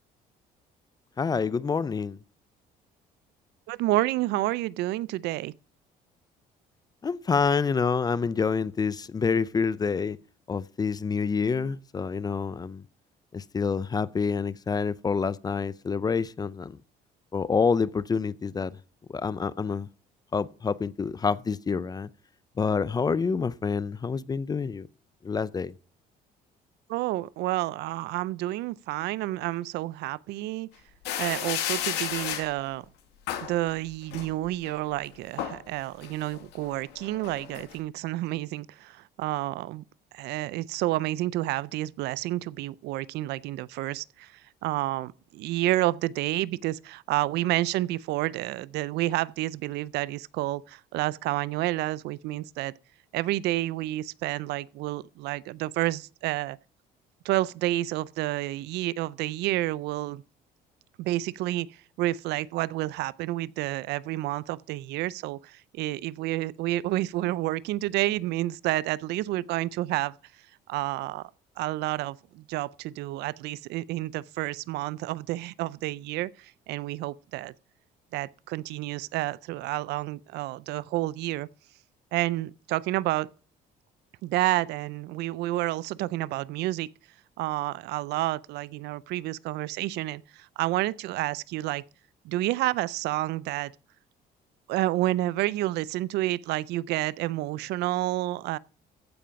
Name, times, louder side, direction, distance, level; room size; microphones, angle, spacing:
voice 1, 1.2-2.2 7.0-10.2 10.5-12.8 13.3-16.8 17.3-18.8 19.1-19.9 20.3-22.1 22.6-24.9 25.2-25.7, left 5 dB, 25° left, 0.4 m, -27 dB
voice 2, 3.7-5.5 26.9-30.7 31.2-32.8 33.4-39.8 40.1-52.7 53.1-56.6 57.2-60.2 61.0-70.2 70.7-71.3 71.6-77.5 78.1-81.5 82.1-83.3 84.2-86.9 87.4-91.8 92.2-93.7 94.7-98.6, right 16 dB, 80° right, 0.4 m, -29 dB
sound 1, 31.0-32.5 33.3-33.6 34.1-34.7 35.1-35.6 36.0-37.8, left 11 dB, 90° left, 1.8 m, -33 dB
15.0 x 5.1 x 5.7 m
cardioid pair, 110°, 17 cm